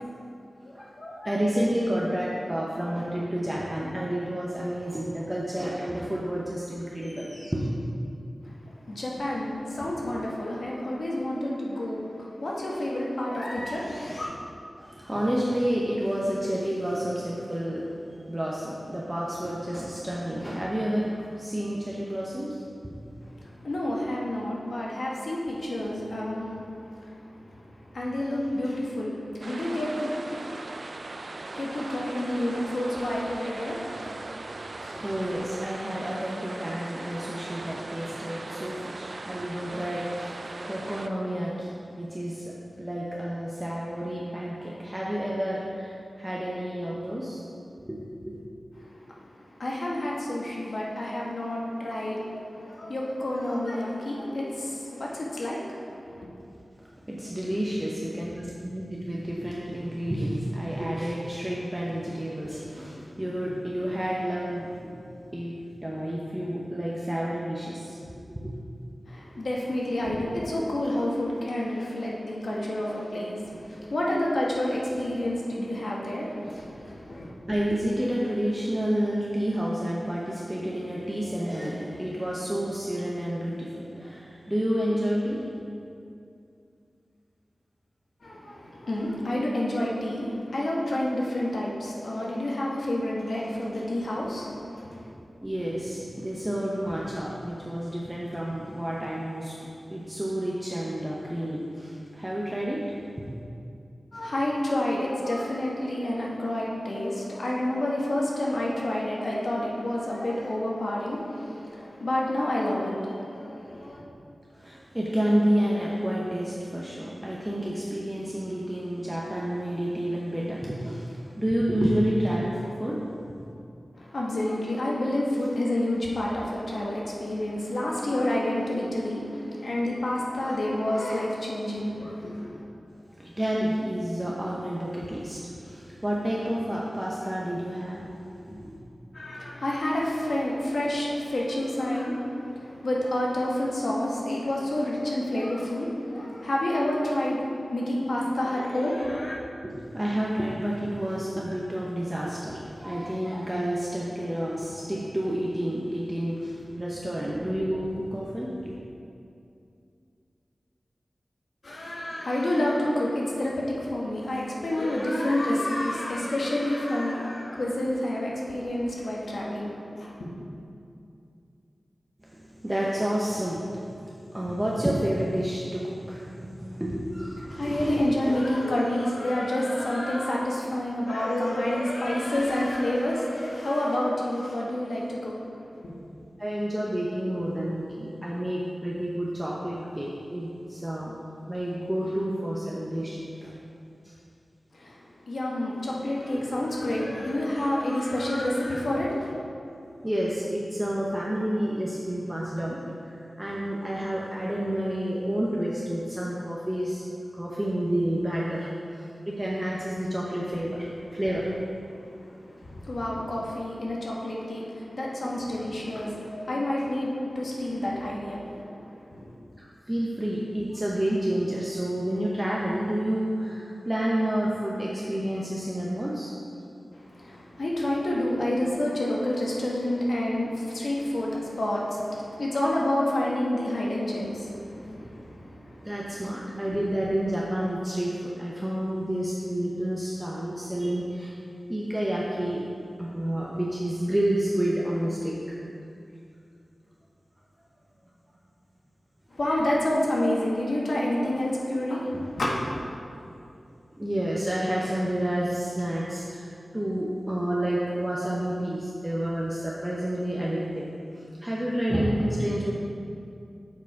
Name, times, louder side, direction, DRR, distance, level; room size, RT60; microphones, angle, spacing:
voice 1, 0.7-1.3 8.4-14.3 23.3-31.1 31.5-34.1 34.8-35.0 48.8-48.9 49.3-56.3 69.1-77.3 88.2-95.1 104.1-114.0 124.0-132.6 139.1-149.4 161.6-170.3 177.5-185.4 185.8-185.9 194.7-195.0 195.3-199.3 211.9-219.4 226.9-236.2 236.7-236.8 249.3-252.5, left 1 dB, 75° left, -4 dB, 1.2 m, -29 dB
voice 2, 1.2-7.7 14.8-17.9 18.3-23.0 34.9-47.4 47.8-48.4 57.1-68.6 77.5-85.4 95.4-99.6 99.9-103.3 114.5-123.4 133.2-138.1 138.4-138.8 149.6-158.8 172.2-178.0 186.4-191.2 191.5-193.5 194.0-194.1 200.0-202.8 203.1-207.0 207.3-210.9 211.1-211.5 219.6-226.3 235.8-241.3 241.7-242.6 243.0-245.6 254.0-256.5 256.7-260.8 261.2-262.7, right 1 dB, 15° right, -5 dB, 0.7 m, -30 dB
sound 1, 29.4-41.1, right 2 dB, 60° right, 0.3 m, -39 dB
7.3 x 4.7 x 4.6 m, 2.5 s
wide cardioid pair, 95°, 0 cm